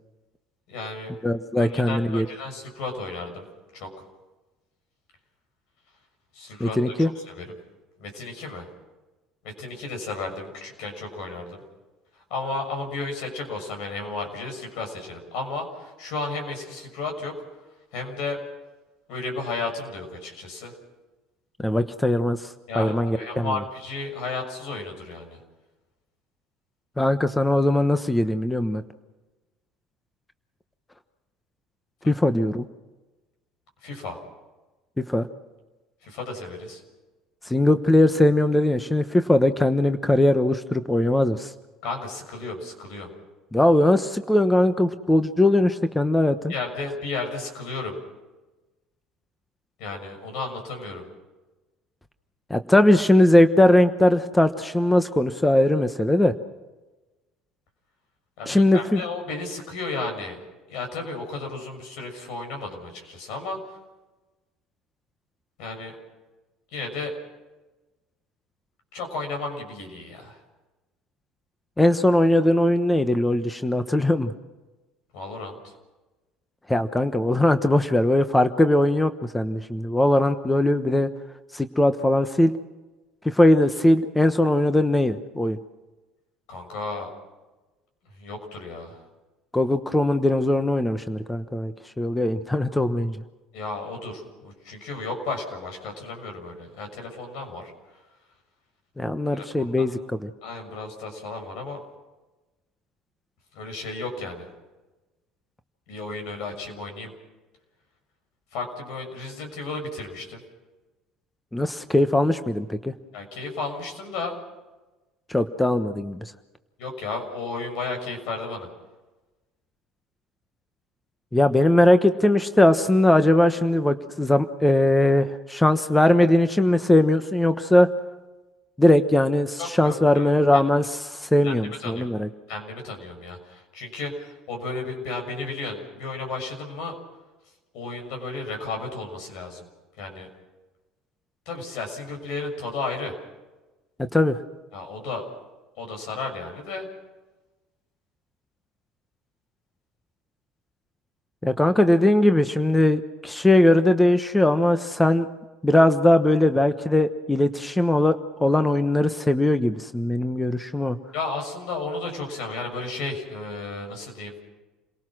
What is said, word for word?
Yani Biraz daha önceden kendini önceden geliştir. Silk Road oynardım çok. Silk Metin Road'ları iki. çok severim. Metin iki mi? Metin iki de severdim. Küçükken çok oynardım. Ama ama bir oyun seçecek olsam yani MMORPG'de Silk Road seçerim. Ama şu an hem eski Silk Road yok hem de öyle bir hayatım da yok açıkçası. E, vakit ayırmaz, Ya ayırman gereken bir oyun. MMORPG hayatsız oyunudur yani. Kanka sana o zaman nasıl geleyim biliyor musun ben? FIFA diyorum. FIFA. FIFA. FIFA da severiz. Single player sevmiyorum dedin ya. Şimdi FIFA'da kendine bir kariyer oluşturup oynamaz mısın? Kanka sıkılıyorum, sıkılıyorum. Ya nasıl sıkılıyorsun kanka? Futbolcu oluyorsun işte kendi Bir hayatın. yerde bir yerde sıkılıyorum. Yani onu anlatamıyorum. Ya tabii şimdi zevkler renkler tartışılmaz konusu ayrı mesele de. Ya Şimdi bilmem ne, FIFA, o beni sıkıyor yani. Ya tabii o kadar uzun bir süre FIFA oynamadım açıkçası ama yani yine de çok oynamam gibi geliyor ya. en son oynadığın oyun neydi LoL dışında hatırlıyor musun? Valorant. Ya kanka Valorant'ı boş ver. Böyle farklı bir oyun yok mu sende şimdi? Valorant, LoL'ü bir de Silk Road falan sil. FIFA'yı da sil. En son oynadığın neydi oyun? Kanka yoktur ya. Google Chrome'un dinozorunu oynamışsındır kanka. Belki şey oluyor ya, internet olmayınca. Ya odur. Çünkü yok başka. Başka hatırlamıyorum öyle. Ya telefondan var. Ya onlar şey Telefondan. basic kalıyor. Aynen Brawl Stars falan var ama öyle şey yok yani. Bir oyun öyle açayım oynayayım. Farklı bir oyun. Resident Evil'ı bitirmiştim. Nasıl keyif almış mıydın peki? Yani keyif almıştım da Çok da almadın gibi sanki. yok ya, o oyun bayağı keyif verdi bana. Ya benim merak ettiğim işte aslında acaba şimdi vakit zam eee, şans vermediğin için mi sevmiyorsun yoksa direkt yani Yok şans yok yok. vermene rağmen Kendim, sevmiyor kendimi musun onu tanıyorum. merak. Kendimi tanıyorum ya. Çünkü o böyle bir, ya beni biliyorsun. Bir oyuna başladım mı o oyunda böyle rekabet olması lazım. Yani tabii ya single player'ın tadı ayrı. Ya tabii. Ya o da o da sarar yani de Ya kanka dediğin gibi şimdi kişiye göre de değişiyor ama sen biraz daha böyle belki de iletişim ola- olan oyunları seviyor gibisin. Benim görüşüm o. ya aslında onu da çok seviyorum. Yani böyle şey, e, nasıl diyeyim?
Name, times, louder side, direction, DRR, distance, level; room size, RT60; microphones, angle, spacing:
voice 1, 0.7-1.1 1.6-3.4 3.7-3.9 6.3-7.4 8.0-8.7 9.4-11.6 12.3-17.4 17.9-18.4 19.1-20.7 22.7-25.4 32.0-32.1 33.8-34.2 36.0-36.8 41.8-43.1 46.5-48.0 49.8-51.0 58.4-60.4 60.7-63.8 65.6-66.0 66.7-67.1 68.9-70.4 75.1-75.7 86.5-87.1 88.2-89.0 93.5-97.7 99.3-99.7 100.4-101.8 103.5-104.5 105.9-107.1 108.5-110.4 113.1-114.4 116.8-118.7 129.6-130.2 130.5-130.6 131.4-131.5 131.8-132.1 132.5-137.0 137.7-139.6 140.0-140.3 141.5-143.1 144.7-145.3 145.8-146.9 161.1-164.3, left 3 dB, 75° left, 4 dB, 6.5 m, -33 dB
voice 2, 1.2-2.3 6.6-7.1 21.6-23.6 27.0-28.8 32.0-32.6 35.0-35.3 37.4-41.5 43.5-46.5 52.5-56.3 58.5-59.0 71.8-74.3 76.7-81.1 81.5-82.6 83.2-85.6 89.5-93.2 99.0-100.3 111.5-112.9 115.3-116.2 121.3-127.9 128.8-132.3 144.1-144.4 151.4-155.3 155.6-161.0, left 1 dB, 10° left, 10 dB, 1.1 m, -20 dB
28.5 x 18.0 x 6.3 m, 1.1 s
supercardioid pair, 90°, 0 cm